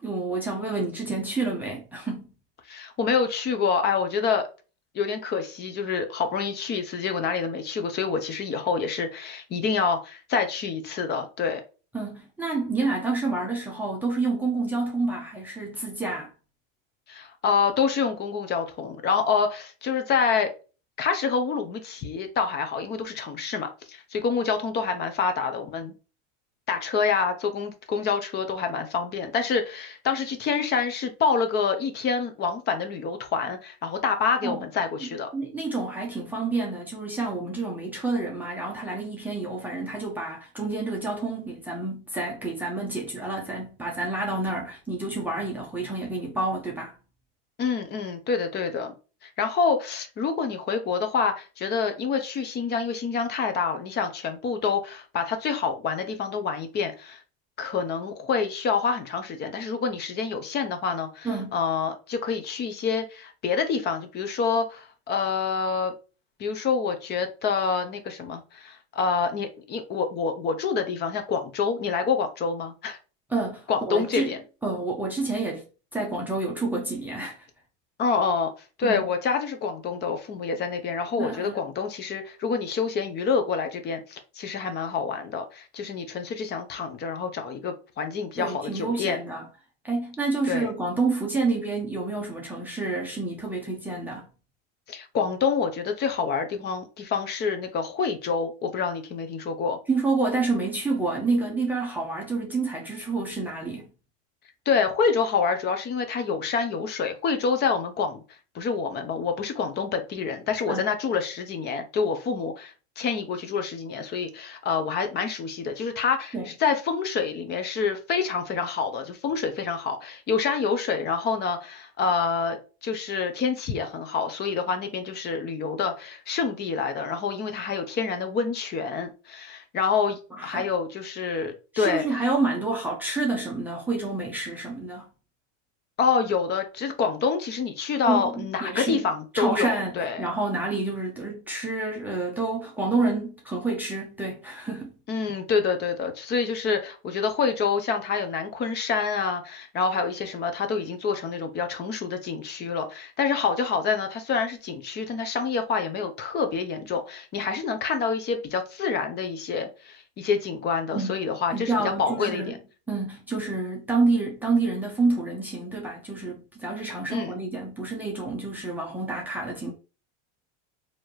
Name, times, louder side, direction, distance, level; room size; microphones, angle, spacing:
voice 1, 0.0-2.3 11.9-16.3 34.4-34.7 35.0-46.9 61.2-61.6 73.3-74.3 74.6-75.6 75.9-77.4 78.8-79.0 81.2-81.6 88.4-89.4 89.8-94.3 99.9-103.9 110.7-110.9 116.3-116.5 130.3-130.7 131.7-135.1 138.1-139.1 139.3-144.9 160.9-161.1 161.5-162.6 162.9-169.7, right 3 dB, 5° right, 1.0 m, -28 dB
voice 2, 2.7-4.5 4.9-11.6 17.1-20.5 21.0-25.9 26.7-35.3 47.6-48.9 49.2-57.2 57.6-65.9 66.4-73.0 73.7-74.4 78.0-78.5 78.8-89.2 90.5-90.7 94.9-99.8 104.7-108.2 108.5-132.0 136.0-140.3 145.1-162.6 167.1-167.3, left 5 dB, 30° left, 0.9 m, -27 dB
4.6 x 3.0 x 3.1 m
supercardioid pair, 145°, 34 cm